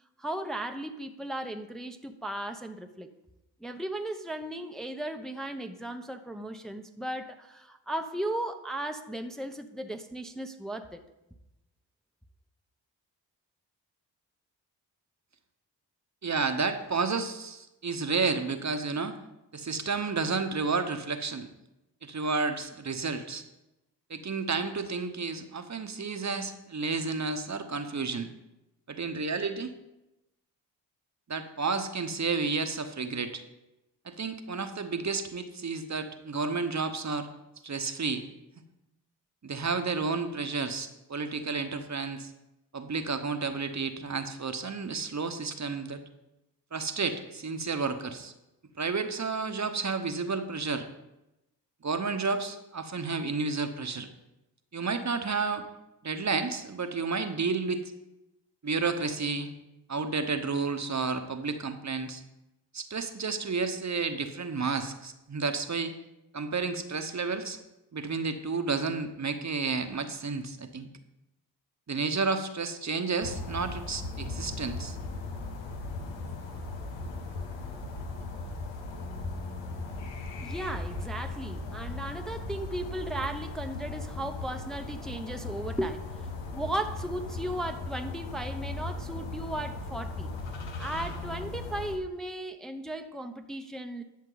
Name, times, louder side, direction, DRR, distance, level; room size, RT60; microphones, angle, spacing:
voice 1, 0.2-3.1 3.6-11.0 80.4-86.1 86.5-90.3 90.8-94.0, right 1 dB, ahead, 6 dB, 0.8 m, -36 dB
voice 2, 16.2-19.1 19.5-21.5 22.0-23.4 24.1-28.3 28.9-29.7 31.3-33.4 34.0-37.3 37.6-38.2 39.4-42.3 42.7-46.0 46.7-48.3 48.8-50.9 51.8-54.1 54.7-55.6 56.0-57.8 58.6-59.5 59.9-62.2 62.7-65.9 66.3-67.6 67.9-70.9 71.9-75.0, right 4 dB, 40° right, 8 dB, 1.1 m, -31 dB
sound 1, 73.2-92.0, left 3 dB, 90° left, 1.2 m, -38 dB
11.5 x 6.4 x 4.0 m, 0.94 s
supercardioid pair, 40°, 44 cm